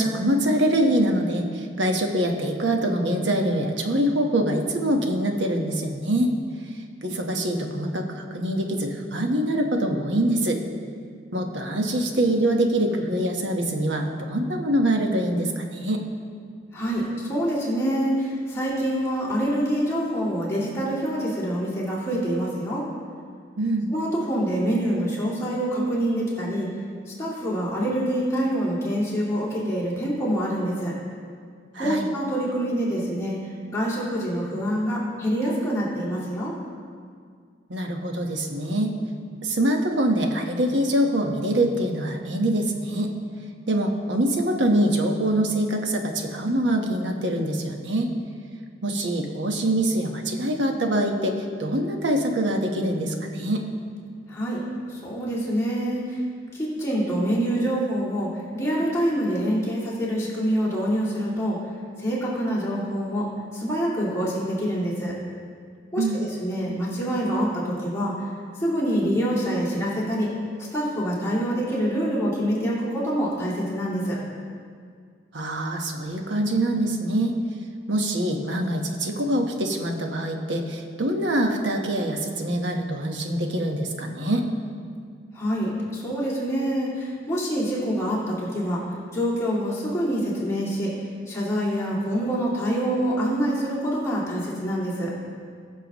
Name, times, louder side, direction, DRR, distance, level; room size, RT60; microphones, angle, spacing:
voice 1, 0.0-6.3 7.0-10.6 11.3-16.0 23.6-23.9 31.7-32.1 37.7-39.0 39.4-43.1 43.7-48.1 48.8-53.7 66.0-66.2 75.3-77.4 77.9-84.5, right 1 dB, 90° right, 2 dB, 1.2 m, -24 dB
voice 2, 16.7-22.8 23.9-26.7 27.1-30.9 31.8-33.4 33.7-36.5 54.3-54.6 54.9-56.2 56.5-61.6 62.0-63.3 63.5-65.1 65.9-68.1 68.6-70.3 70.7-74.2 85.3-88.8 89.1-90.9 91.3-95.1, equal, 15° left, -7 dB, 2.6 m, -26 dB
20.0 x 6.8 x 3.0 m, 2.1 s
head